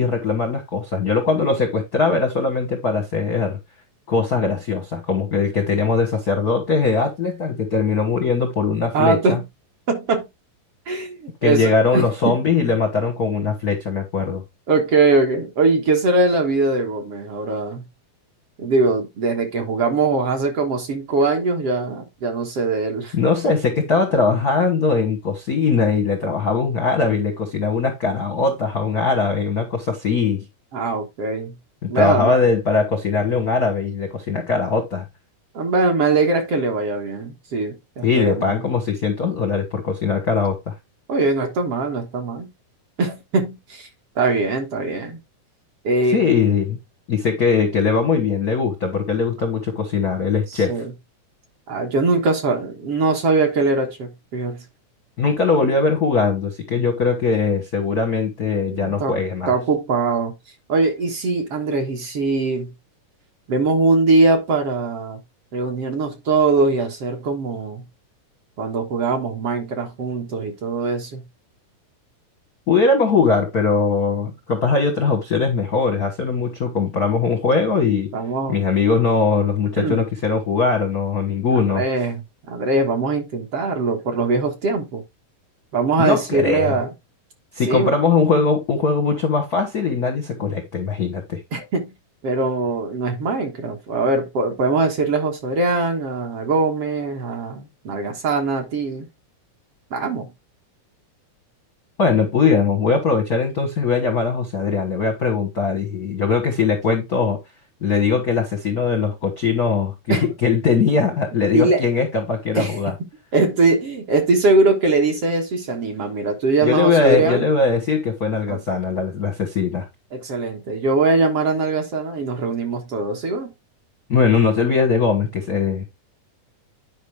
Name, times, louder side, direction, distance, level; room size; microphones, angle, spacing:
voice 1, 0.0-3.6 4.1-9.4 11.4-14.4 23.1-30.4 31.9-35.0 38.0-40.7 46.1-46.8 47.1-50.7 55.2-59.5 72.7-78.1 78.5-81.8 86.0-86.8 87.5-91.4 102.0-107.4 107.8-112.9 116.6-119.9 124.1-125.8, left 4 dB, 60° left, 1.0 m, -20 dB
voice 2, 8.9-9.4 9.9-10.3 10.9-12.4 14.7-17.8 18.6-23.1 30.7-31.5 31.9-32.4 35.5-38.6 41.1-42.5 43.0-43.9 44.2-45.2 45.8-46.2 50.5-50.9 51.7-54.6 58.7-59.1 59.5-60.3 60.7-62.7 63.5-65.2 65.5-67.8 68.6-71.2 78.1-78.6 79.8-80.0 81.5-82.2 82.5-85.0 85.7-86.9 87.7-88.0 91.5-91.9 92.2-99.1 99.9-100.3 110.1-110.3 111.5-111.8 112.5-112.8 113.3-117.5 118.5-118.6 120.1-123.5, right 3 dB, 55° right, 2.0 m, -21 dB
10.0 x 5.3 x 3.3 m
omnidirectional pair, 3.8 m